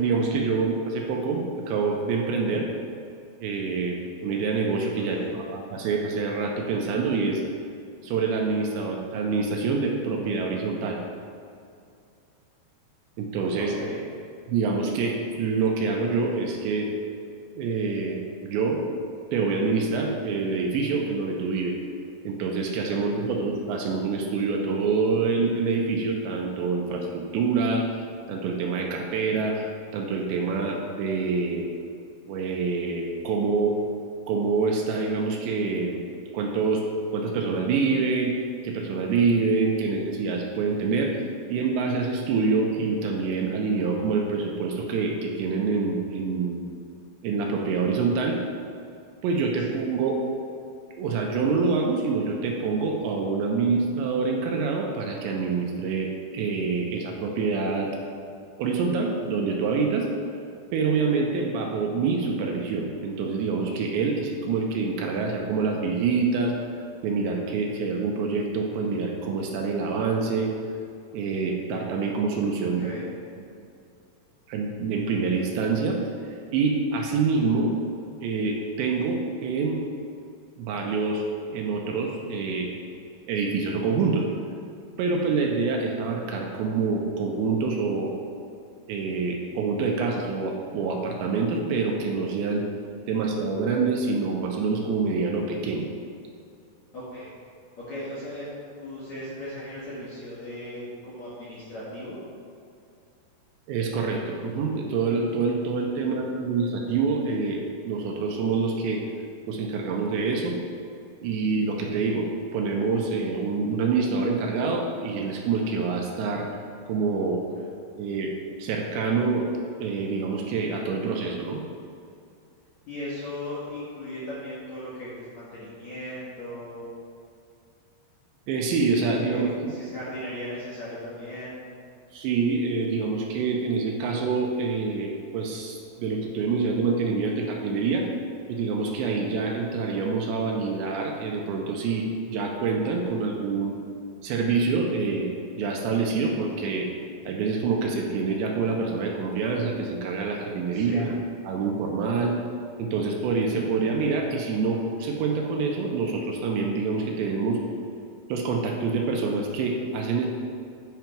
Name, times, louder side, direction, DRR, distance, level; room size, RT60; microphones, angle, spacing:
voice 1, 0.0-2.7 3.4-7.4 8.0-11.0 13.2-13.7 14.5-16.9 17.6-18.8 19.3-21.8 22.3-29.7 29.9-31.7 32.3-33.8 34.3-36.0 36.3-36.8 37.1-38.3 38.6-41.1 41.5-46.6 47.2-48.4 49.2-50.2 51.0-57.9 58.6-60.1 60.7-66.5 67.0-70.5 71.1-72.8 74.5-76.0 76.5-77.7 78.2-79.8 80.6-82.7 83.3-84.3 85.0-88.1 88.9-92.7 93.1-95.9 103.7-109.0 109.5-110.6 111.2-112.3 112.5-116.5 116.9-117.4 118.0-118.3 118.6-119.5 119.8-121.6 128.5-129.7 132.1-138.1 138.5-143.8 144.2-146.9 147.3-151.1 151.5-152.4 152.8-157.6 158.3-160.3, right 4 dB, 75° right, 1 dB, 2.9 m, -26 dB
voice 2, 13.6-14.0 23.0-23.1 49.7-49.8 72.8-73.0 96.9-97.3 97.8-98.5 98.8-102.2 106.0-106.2 117.5-117.7 122.9-126.9 129.2-131.6 150.7-151.1, left 1 dB, 55° left, -9 dB, 2.0 m, -37 dB
9.2 x 5.7 x 5.9 m, 2.4 s
omnidirectional pair, 5.4 m